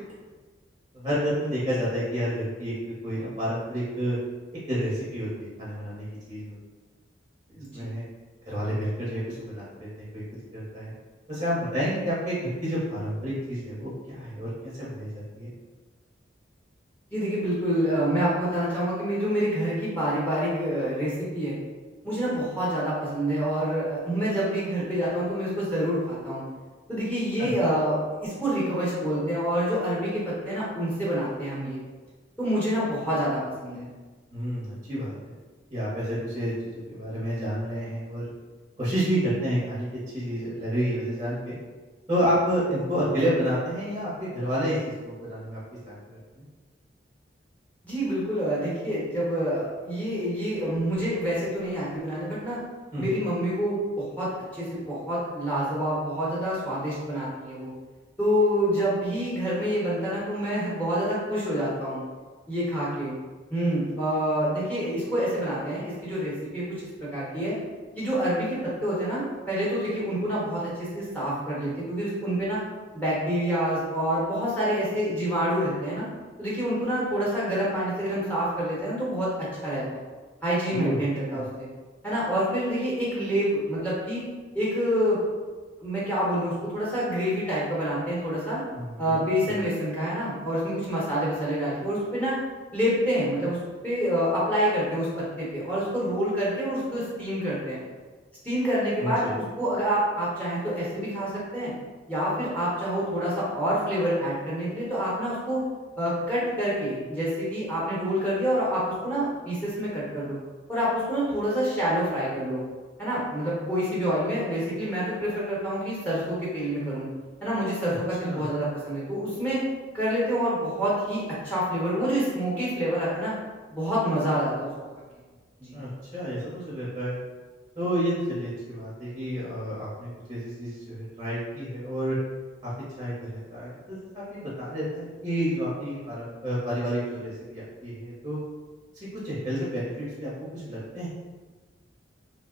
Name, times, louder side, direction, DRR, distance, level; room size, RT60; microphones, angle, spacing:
voice 1, 0.9-2.7 3.0-4.2 4.7-6.6 7.5-8.0 8.5-10.2 10.5-10.9 11.3-14.5 14.8-15.5 27.4-27.5 34.3-35.3 35.7-38.3 38.8-39.9 40.1-41.6 42.1-45.6 45.8-46.4 52.9-53.2 80.7-81.0 81.3-81.4 88.7-89.2 89.5-89.6 99.0-99.5 118.2-118.4 125.7-127.2 127.8-132.2 132.6-132.7 133.0-138.4 139.1-141.1, equal, 20° right, -8 dB, 0.8 m, -30 dB
voice 2, 7.6-7.9 17.1-21.6 22.0-26.4 26.9-31.8 32.4-33.9 47.8-52.6 53.0-54.3 54.5-57.7 58.2-62.0 62.5-63.1 63.5-66.8 67.1-67.5 68.0-72.6 72.9-76.1 76.4-80.0 80.4-81.7 82.0-84.2 84.5-85.2 85.8-88.6 89.0-92.3 92.7-97.8 98.4-99.3 99.6-101.7 102.1-105.6 106.0-110.4 110.7-112.6 113.0-117.1 117.4-119.6 119.9-123.3 123.7-124.7 125.6-125.8, equal, 10° left, -8 dB, 0.9 m, -27 dB
2.8 x 2.0 x 3.6 m, 1.3 s
head